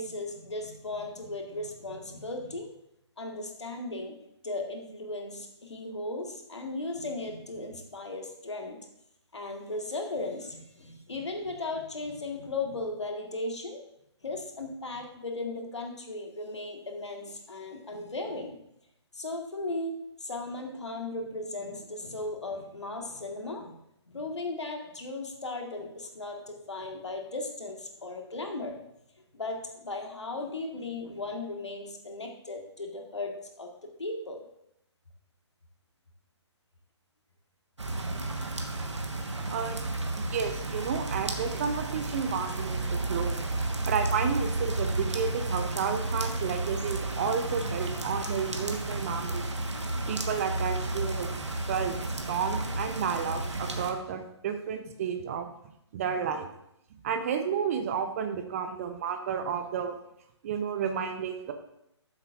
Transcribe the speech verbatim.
respond with responsibility, understanding the influence he holds and using it to inspire strength and perseverance. Even without chasing global validation, his impact within the country remained immense and unwavering. So for me, Salman Khan represents the soul of mass cinema, proving that true stardom is not defined by distance or glamour, but by how deeply one remains connected to the hearts of the people. Uh, yes, you know, as this conversation continues to flow, but I find myself appreciating how Shah Rukh Khan's legacy is also built on his emotional memory. People attach to his films, songs, and dialogues across the different stages of their life. And his movies often become the marker of the, you know, reminding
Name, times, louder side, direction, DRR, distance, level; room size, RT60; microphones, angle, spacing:
voice 1, 0.0-2.7 3.2-4.2 4.4-8.8 9.3-13.8 14.2-18.6 19.1-23.8 24.1-28.8 29.3-33.7 34.0-34.4, left 2 dB, 70° left, 3 dB, 1.7 m, -36 dB
sound 1, 37.8-53.9, right 2 dB, 75° right, 1.3 m, -32 dB
voice 2, 39.5-39.9 40.2-43.4 43.8-49.5 50.1-55.5 55.9-56.5 57.0-59.9 60.4-61.5, right 6 dB, 30° right, 7 dB, 0.7 m, -31 dB
12.0 x 7.4 x 2.5 m, 0.79 s
figure-of-eight pair, 135°, 15 cm